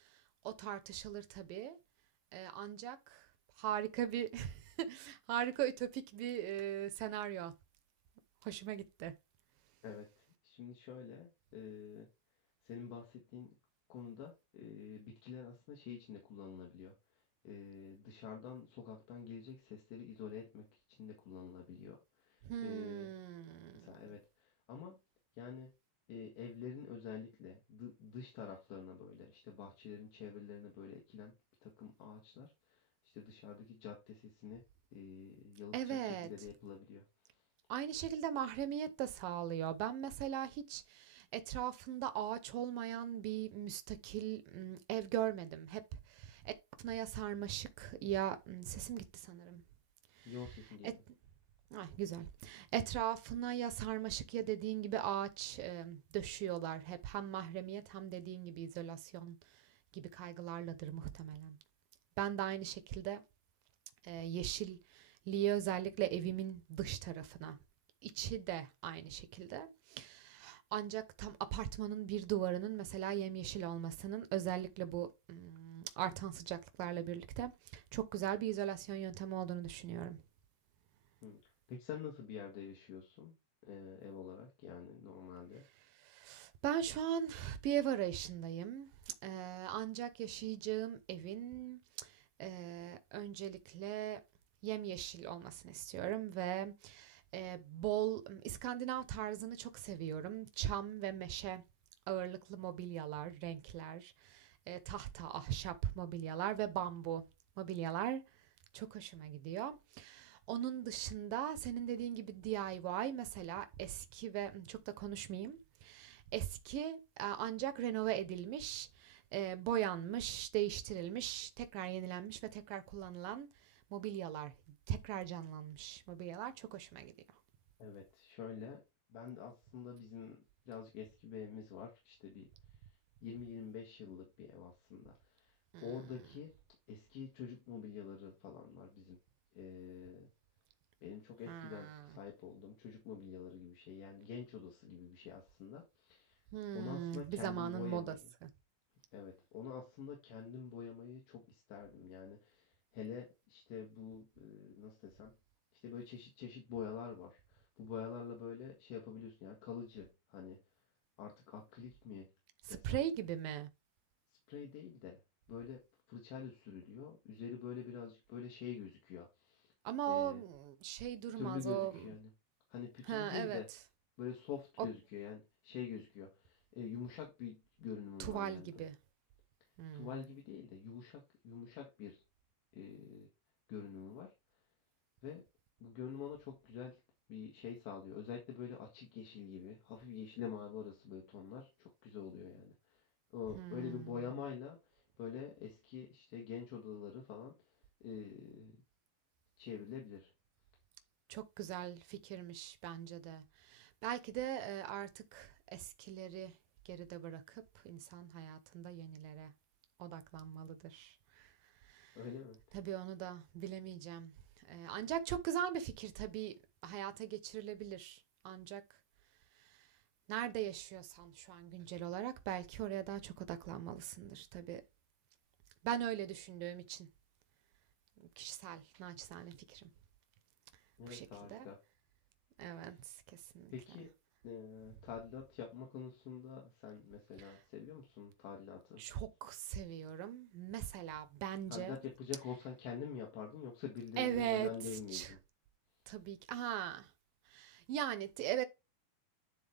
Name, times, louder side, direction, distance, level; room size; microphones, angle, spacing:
voice 1, 0.4-1.8 2.3-3.3 3.6-7.5 8.4-9.1 22.4-23.9 35.7-36.3 37.7-45.8 46.1-46.5 46.8-49.6 50.2-50.3 50.8-50.9 51.7-59.4 59.9-61.6 62.2-63.2 64.0-67.6 68.0-80.2 86.1-94.2 94.6-101.6 102.1-107.3 107.6-108.2 108.7-123.5 123.9-127.1 135.7-135.8 141.5-142.1 146.5-148.2 148.4-148.5 162.7-163.7 169.9-171.9 173.1-173.6 174.8-174.9 178.2-179.0 179.8-180.1 193.6-194.2 201.3-206.5 206.9-209.5 210.0-211.5 211.9-212.2 212.7-214.3 214.7-216.5 216.8-218.2 218.4-218.8 220.3-224.8 225.8-227.1 228.2-229.9 231.1-231.7 232.6-233.7 239.0-242.0 244.2-244.7 245.1-245.3 246.1-247.1 247.5-248.7, right 11 dB, 75° right, 2.0 m, -40 dB
voice 2, 9.8-12.1 12.6-13.6 13.9-23.1 23.7-25.0 25.3-25.7 26.1-31.3 31.6-34.6 34.9-37.5 50.3-51.0 81.2-81.4 81.7-83.4 83.6-85.6 127.8-128.8 129.1-133.0 133.2-136.5 136.9-139.2 139.5-140.3 141.0-146.4 146.7-148.2 149.1-155.3 155.8-160.6 161.2-162.3 162.7-163.0 164.3-165.2 165.5-165.8 166.1-169.7 170.1-170.4 171.4-172.3 172.7-173.7 174.2-178.8 179.9-182.2 182.7-183.3 183.7-184.3 185.2-185.4 185.8-187.0 187.3-193.1 193.3-198.8 199.6-200.3 212.2-212.8 231.0-231.8 232.7-233.0 233.7-234.1 234.4-239.0 241.7-245.4, left 7 dB, 75° left, 3.8 m, -47 dB
11.5 x 4.0 x 3.5 m
omnidirectional pair, 5.1 m